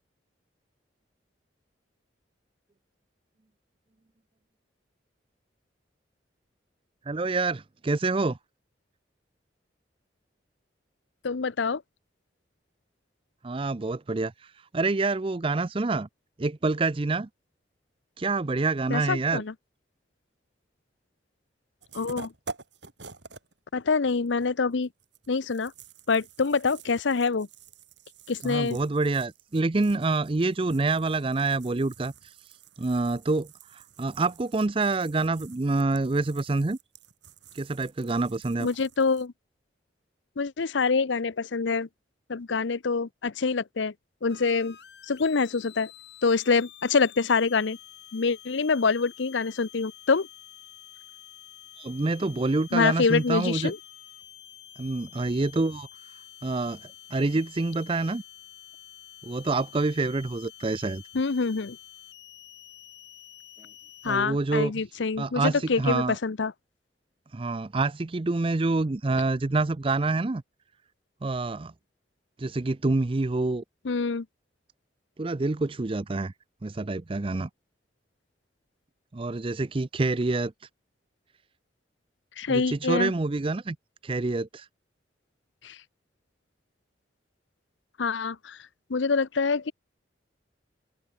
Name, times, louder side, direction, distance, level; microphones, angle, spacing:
voice 1, 7.1-8.4 13.4-16.1 16.4-17.3 18.2-19.4 28.4-32.1 32.8-36.8 37.5-38.7 51.8-53.7 54.8-55.9 56.4-56.8 57.1-58.2 59.2-61.0 64.0-64.7 65.2-66.2 67.3-70.4 71.2-71.7 72.4-73.6 75.2-76.3 76.6-77.5 79.1-80.5 82.5-83.8 84.0-84.7, right 3 dB, 30° right, 0.5 m, -27 dB
voice 2, 11.2-11.8 18.9-19.5 21.9-22.3 23.7-24.9 25.3-25.7 26.1-27.5 28.3-28.8 38.6-39.3 40.4-41.9 42.3-43.9 44.2-44.8 45.1-45.9 46.2-47.8 48.1-50.3 52.7-53.8 61.1-61.8 64.0-66.5 73.8-74.3 82.4-83.1 85.6-85.8 88.0-88.6 88.9-89.7, left 4 dB, 80° left, 0.7 m, -25 dB
sound 1, 21.8-23.5 23.8-39.3, right 4 dB, 70° right, 5.0 m, -48 dB
sound 2, 44.3-64.2, left 11 dB, 65° left, 2.3 m, -49 dB
head